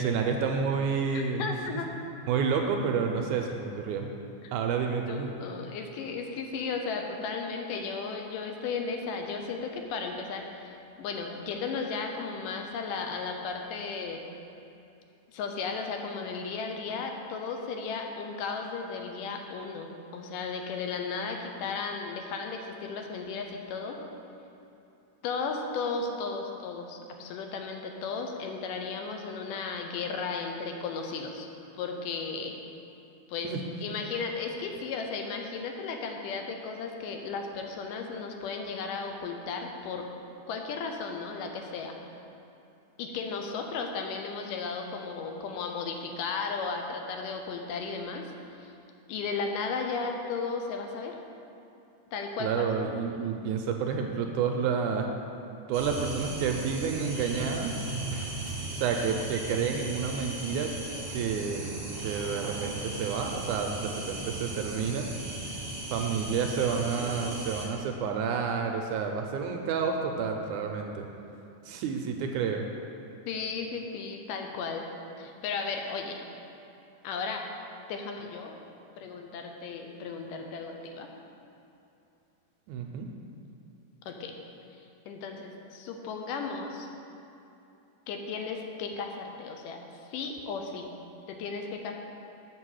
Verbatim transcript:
escenario está muy, muy loco, pero no sé, se me ocurrió. Ahora dime tú. No, no, es que, es que sí, o sea, totalmente, yo, yo estoy en esa, yo siento que para empezar, bueno, yéndonos ya como más a la, a la parte social, o sea, como del día a día, todo sería un caos desde el día uno, o sea, de que de la nada quitaran, dejaran de existir las mentiras y todo, todos, todos, todos, todos, absolutamente todos entraríamos en una guerra entre conocidos, porque, pues, imagínate, es que sí, o sea, imagínate la cantidad de cosas que las personas nos pueden llegar a ocultar por cualquier razón, ¿no? La que sea. Y que nosotros también hemos llegado como, como a modificar o a tratar de ocultar y demás. Y de la nada ya todo se va a saber, tal cual. Claro, y, y piensa, por ejemplo, todas las, todas las personas que viven engañadas, o sea, que, que creen en una mentira que, que de repente se va, o sea, de repente se termina, familias se van a, se van a separar, o sea, va a ser un caos total realmente. Sí, sí te creo. Sí, sí, sí, tal cual. Pero a ver, oye, ahora déjame yo preguntarte, preguntarte algo a ti, ¿va? Ujú. Ok, entonces, supongamos que tienes que casarte, o sea, sí o sí, te tienes que casar.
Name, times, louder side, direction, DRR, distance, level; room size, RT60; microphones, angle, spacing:
voice 1, 0.0-1.8 2.3-4.1 4.5-5.3 33.4-33.6 52.4-55.1 55.7-57.9 58.7-60.7 61.1-61.7 62.0-65.1 65.9-71.1 71.7-72.7 82.7-83.1, right 6 dB, 80° right, 3 dB, 2.0 m, -29 dB
voice 2, 1.1-1.9 4.4-4.5 5.1-14.2 15.3-24.0 25.2-31.5 31.8-32.6 33.3-33.5 33.8-40.1 40.5-42.0 43.0-48.3 48.6-48.7 49.1-51.2 52.1-52.5 73.3-74.9 75.2-76.2 77.0-77.4 77.9-78.6 79.0-81.1 84.1-84.3 85.1-86.9 88.1-89.8 90.1-90.9 91.3-91.9, left 4 dB, 85° left, 3 dB, 2.4 m, -35 dB
sound 1, 55.7-67.7, right 2 dB, 40° right, 1.9 m, -37 dB
7.5 x 6.0 x 6.3 m, 2.8 s
omnidirectional pair, 3.7 m